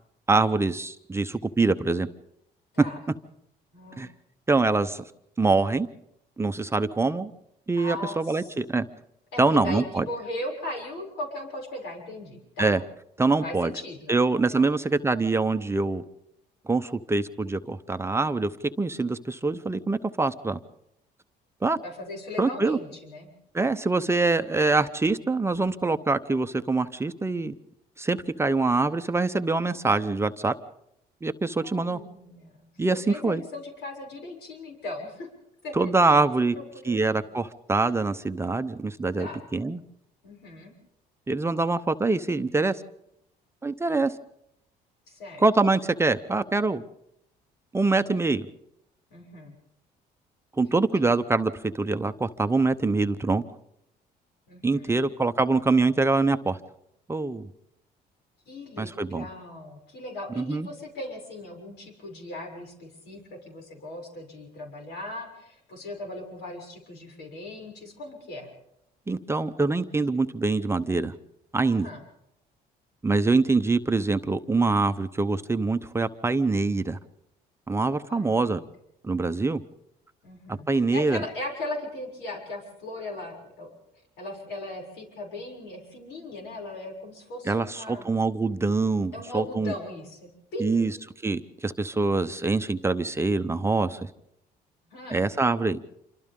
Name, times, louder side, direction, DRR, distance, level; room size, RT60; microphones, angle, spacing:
voice 1, 0.3-2.1 4.0-4.1 4.5-5.0 5.4-5.9 6.4-7.3 7.7-8.9 9.4-10.1 12.6-12.8 13.2-13.7 14.1-16.0 16.7-18.5 18.8-20.6 21.6-21.8 22.4-22.8 23.5-27.5 28.0-30.5 31.2-32.0 32.8-33.4 35.7-36.5 36.8-39.8 41.3-42.8 43.6-44.1 45.4-46.8 47.7-48.5 50.6-53.4 54.6-56.6 57.1-57.5 58.8-59.3 60.4-60.7 69.1-71.1 71.5-71.9 73.0-77.0 77.7-78.6 79.0-79.6 80.5-81.2 87.5-89.7 90.6-90.9 91.2-94.1 95.1-95.8, right 3 dB, 15° right, 8 dB, 0.8 m, -24 dB
voice 2, 3.7-4.0 7.8-8.5 9.3-12.7 13.4-14.2 14.5-14.7 21.8-23.3 31.6-35.3 35.6-36.1 36.6-37.2 39.2-39.4 40.2-40.7 45.1-45.5 49.1-49.5 54.5-55.0 58.5-68.5 71.6-72.0 78.1-78.7 80.2-83.7 84.2-88.1 89.1-91.0 94.9-95.2, left 2 dB, 80° left, 2 dB, 7.0 m, -38 dB
27.5 x 25.0 x 3.8 m, 0.78 s
cardioid pair, 110°, 17 cm